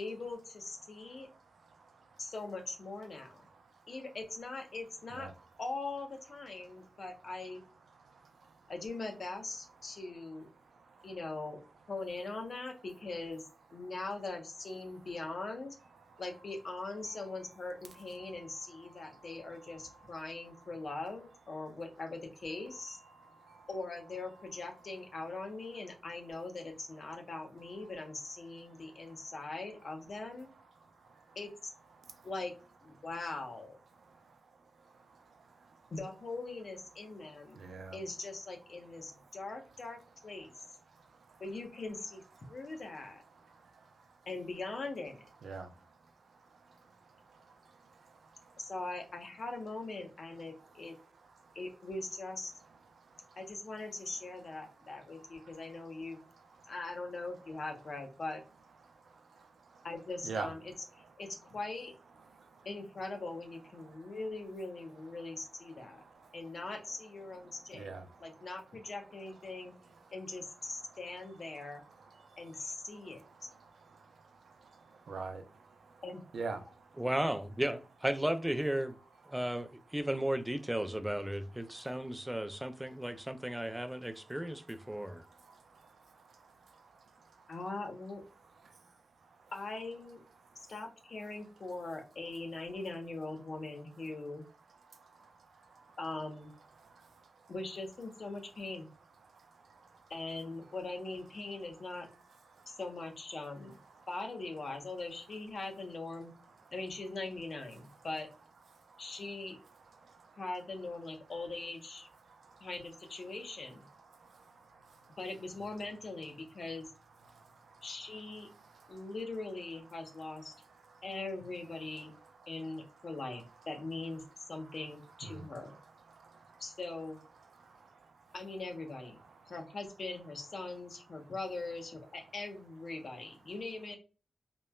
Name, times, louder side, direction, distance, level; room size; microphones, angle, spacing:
voice 1, 0.0-1.3 2.2-3.4 3.9-5.3 5.6-7.6 8.7-10.5 11.0-11.6 11.9-13.4 13.7-15.8 16.2-23.0 23.7-30.5 31.4-31.5 32.2-32.5 32.8-33.8 35.9-37.6 37.9-40.5 41.4-43.2 44.3-45.2 48.7-50.9 51.5-52.5 53.4-56.2 56.7-58.4 59.8-60.7 61.2-61.9 62.6-66.0 66.3-67.9 68.2-69.7 70.1-71.8 72.4-73.5 76.0-76.2 87.5-88.2 89.5-90.2 90.7-94.5 96.0-96.5 97.5-98.9 100.1-102.1 102.8-103.8 104.1-106.3 106.7-108.3 109.0-109.6 110.4-112.1 112.6-113.8 115.2-116.9 117.8-118.5 118.9-120.5 121.0-122.1 122.5-124.2 124.5-125.7 126.6-127.2 128.3-134.0, left 3 dB, 65° left, 0.6 m, -41 dB
voice 2, 0.9-2.3 3.2-4.0 5.1-5.5 6.5-7.0 7.9-8.7 9.8-10.0 10.5-11.2 13.8-13.9 14.9-15.0 16.0-16.3 17.0-17.5 17.8-20.7 22.6-23.7 24.4-24.5 25.7-25.9 27.6-28.1 28.5-29.4 30.8-31.4 32.0-32.3 34.0-35.9 37.0-38.0 38.8-39.4 40.4-41.4 42.4-42.9 43.3-44.3 45.4-48.7 50.5-51.6 52.9-53.5 54.2-56.8 58.8-59.9 60.2-60.5 60.9-61.1 62.3-62.7 63.8-64.2 65.0-65.3 65.6-66.7 67.3-68.9 69.4-76.0 76.3-77.1 79.2-79.6 81.4-87.6 88.6-89.5 90.5-90.7 94.7-96.0 96.8-97.5 99.2-100.1 100.7-100.8 101.6-102.8 103.7-104.1 106.5-106.7 107.9-108.1 108.7-109.3 109.8-110.5 111.3-111.4 112.2-112.7 113.3-113.4 113.9-115.2 117.2-119.1 119.9-121.1 121.8-122.7 123.0-123.4 124.6-125.8 126.1-126.6 127.3-128.4 129.2-129.5 131.2-131.3, right 4 dB, 90° right, 0.4 m, -53 dB
voice 3, 77.0-79.0 79.3-85.2, right 1 dB, 10° right, 0.3 m, -35 dB
3.0 x 2.1 x 2.2 m
cardioid pair, 65°, 0 cm